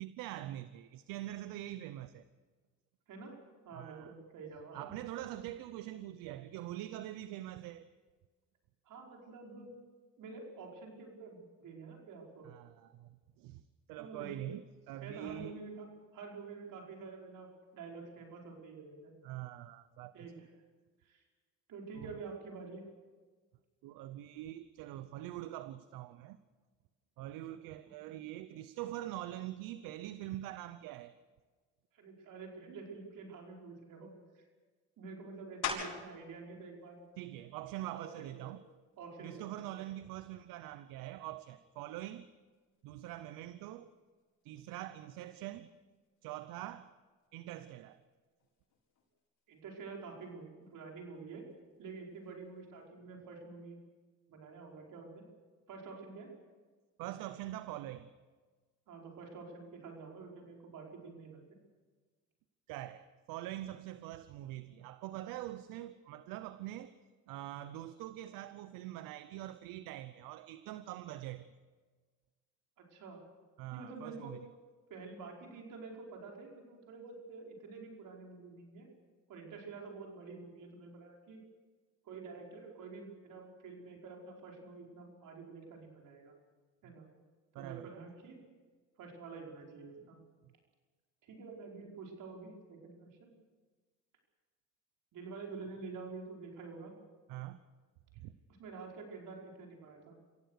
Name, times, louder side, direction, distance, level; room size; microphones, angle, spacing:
voice 1, 0.0-2.2 3.7-4.1 4.7-7.8 12.4-13.6 13.9-15.6 19.2-20.3 22.0-22.2 23.8-26.4 27.2-31.1 37.2-38.6 39.2-42.3 42.8-44.0 44.4-45.7 46.2-46.9 47.3-48.0 57.0-58.1 62.7-66.9 67.3-71.5 73.6-74.4 86.8-86.9 87.5-88.0 97.3-97.6 98.2-98.3, right 14 dB, 90° right, 0.8 m, -44 dB
voice 2, 3.6-4.9 8.9-9.7 10.2-12.5 14.0-14.5 15.0-19.2 20.1-20.5 21.0-21.2 21.7-22.8 27.5-27.6 31.9-34.5 35.0-37.0 37.9-38.1 38.4-38.5 39.0-39.9 49.5-51.5 51.8-53.8 54.3-55.3 55.7-56.3 58.9-61.6 72.8-73.2 73.7-74.3 74.9-78.9 79.3-81.4 82.0-86.4 86.8-87.1 87.5-88.4 89.0-90.2 91.2-93.3 95.1-96.9 98.6-100.2, right 4 dB, 70° right, 5.2 m, -48 dB
sound 1, 35.6-36.2 36.8-41.2 41.7-46.9 47.2-52.8, left 6 dB, 65° left, 7.1 m, -48 dB
26.5 x 16.0 x 6.6 m
supercardioid pair, 75°, 33 cm